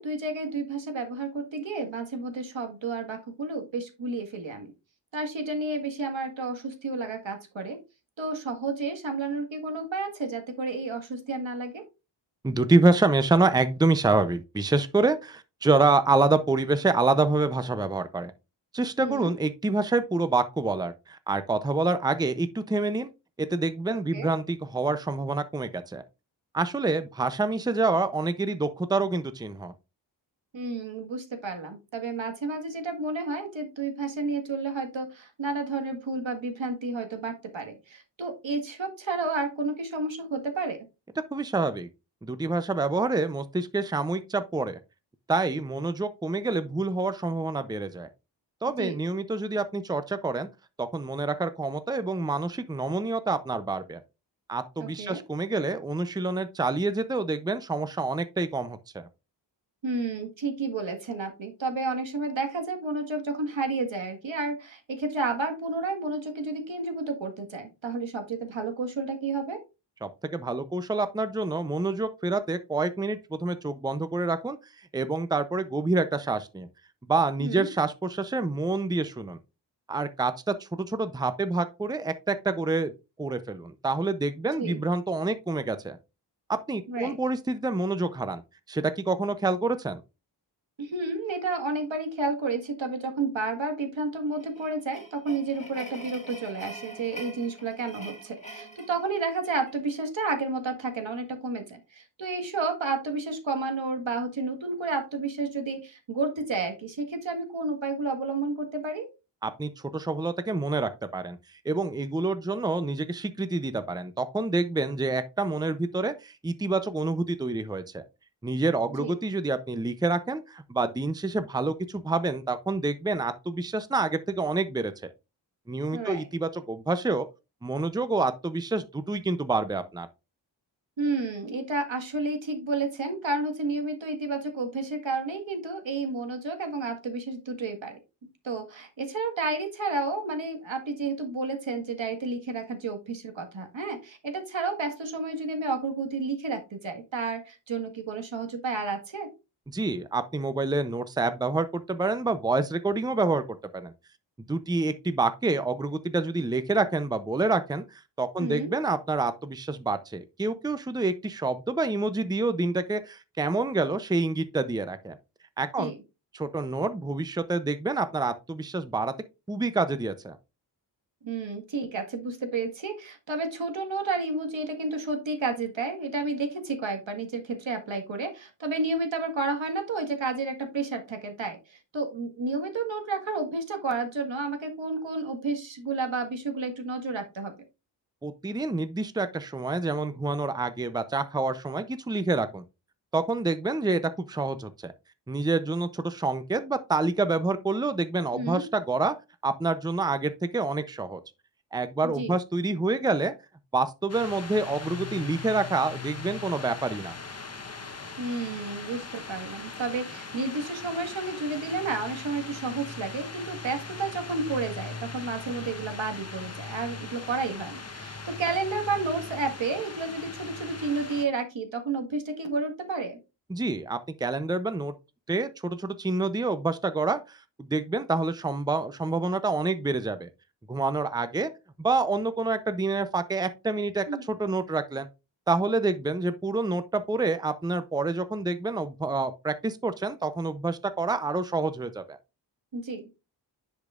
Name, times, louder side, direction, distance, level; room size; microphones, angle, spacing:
voice 1, 0.0-4.7 5.1-7.8 8.2-11.8 19.0-19.3 23.9-24.3 30.5-40.8 48.8-48.9 54.8-55.2 59.8-69.6 77.4-77.7 84.6-84.8 86.9-87.2 90.8-109.1 119.0-119.1 125.9-126.3 131.0-138.0 138.4-149.3 158.4-158.7 165.8-166.0 171.2-187.5 198.3-198.7 202.0-202.4 208.2-223.2 234.1-234.2 242.7-243.1, right 3 dB, 85° right, 1.7 m, -31 dB
voice 2, 12.4-18.3 18.7-23.1 23.4-26.0 26.5-29.7 41.3-41.9 42.2-44.8 45.3-48.1 48.6-50.5 50.8-54.0 54.5-59.0 70.0-74.6 74.9-76.7 77.1-79.4 79.9-82.9 83.2-86.0 86.5-88.4 88.7-90.0 109.4-111.4 111.6-118.0 118.4-124.9 125.7-127.3 127.6-130.1 149.7-153.4 153.7-153.9 154.5-157.8 158.2-165.2 165.6-165.9 166.3-169.1 169.5-170.4 188.2-192.6 193.1-194.9 195.3-199.1 199.4-201.2 201.7-203.3 203.7-207.1 223.5-224.9 225.3-230.3 230.7-231.5 231.8-235.1 235.5-242.2, right 3 dB, 10° right, 0.6 m, -27 dB
sound 1, 94.3-99.8, right 1 dB, 15° left, 2.3 m, -44 dB
sound 2, 204.1-221.3, left 4 dB, 35° left, 1.0 m, -40 dB
10.0 x 5.1 x 2.5 m
wide cardioid pair, 80°, 45 cm